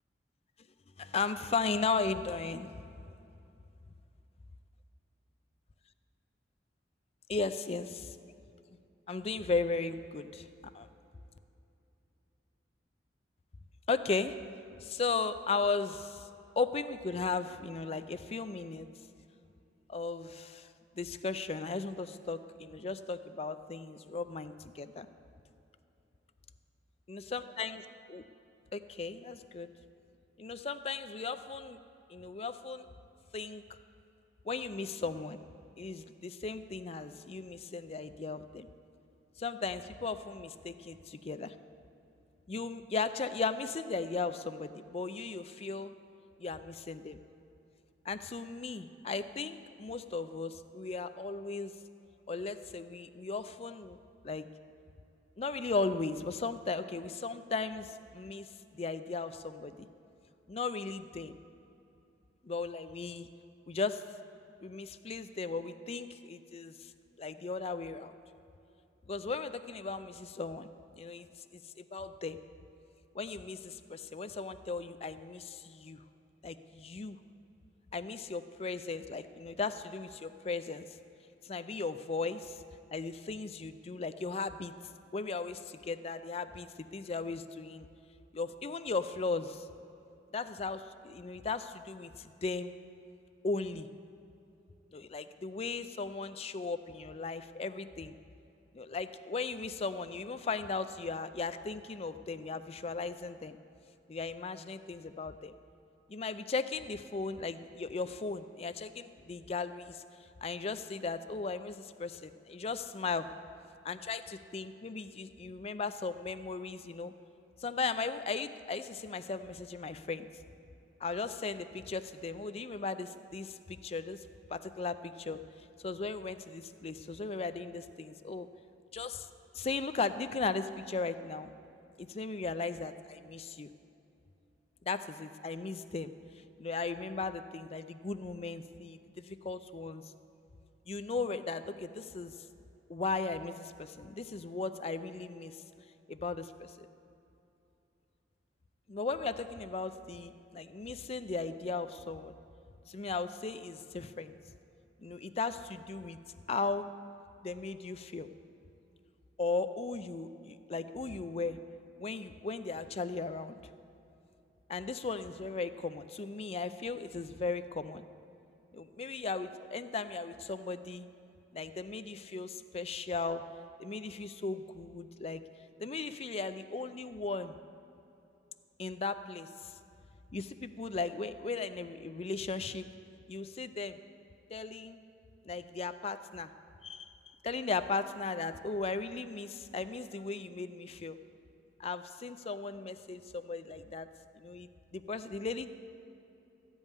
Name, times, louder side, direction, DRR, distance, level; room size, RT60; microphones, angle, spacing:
voice 1, 1.0-2.8 7.3-8.2 9.1-10.5 10.7-10.9 13.9-14.4 14.8-16.3 16.6-18.9 19.9-20.7 20.9-25.1 27.1-27.8 28.1-28.2 28.7-29.7 30.4-31.8 32.1-32.9 33.3-33.8 34.4-35.4 35.8-38.7 39.4-41.6 42.5-45.9 46.4-47.2 48.0-51.7 52.3-54.0 54.2-54.5 55.4-59.8 60.5-61.4 62.4-63.3 63.7-64.0 64.6-66.9 67.2-68.2 69.1-70.7 71.0-71.3 71.5-72.4 73.1-76.0 76.4-77.2 77.9-80.8 81.4-82.6 82.9-84.7 85.1-87.9 88.3-89.7 90.3-92.7 93.4-93.9 94.9-98.1 98.7-103.6 104.1-105.5 106.1-110.0 110.4-113.3 113.8-117.1 117.6-120.3 121.0-125.4 125.8-128.5 128.9-129.3 129.5-131.5 132.0-133.7 134.8-136.1 136.6-139.0 139.2-140.0 140.9-142.3 142.9-145.6 146.1-146.8 148.9-152.3 152.9-154.3 155.0-156.2 156.5-156.9 157.4-158.3 159.4-161.6 162.0-163.5 164.7-168.0 168.7-171.1 171.5-173.4 173.8-175.4 175.8-177.6 178.8-179.7 180.3-182.9 183.3-184.0 184.5-185.0 185.4-186.5 186.8-187.1 187.4-191.2 191.8-194.1 194.4-195.7, left 4 dB, 35° left, 12 dB, 0.4 m, -36 dB
14.5 x 5.4 x 9.1 m, 2.8 s
head